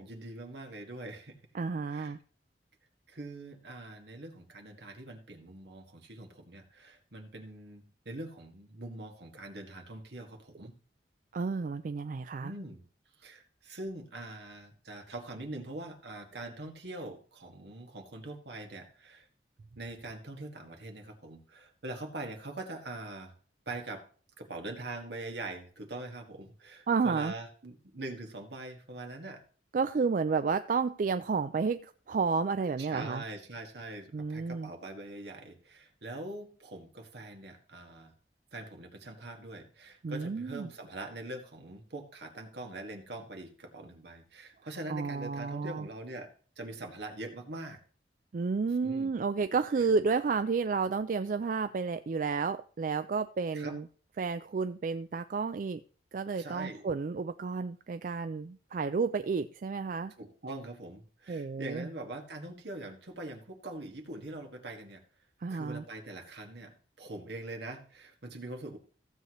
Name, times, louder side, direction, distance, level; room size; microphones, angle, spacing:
voice 1, 0.0-1.4 1.9-2.1 3.1-10.8 12.4-12.8 13.2-19.3 19.8-23.3 23.7-24.0 24.4-29.4 32.8-38.1 38.5-46.3 46.6-47.8 48.8-49.1 49.8-49.9 53.5-53.8 56.4-56.8 60.2-65.0 65.5-68.8, right 2 dB, 75° right, 1.8 m, -43 dB
voice 2, 1.5-2.2 11.3-12.5 26.9-27.3 29.7-33.2 34.1-34.7 40.0-40.7 44.9-45.9 48.3-53.9 54.2-55.8 56.1-60.1 61.3-61.9 65.4-65.8, right 5 dB, 50° right, 0.3 m, -31 dB
15.0 x 8.0 x 3.1 m
head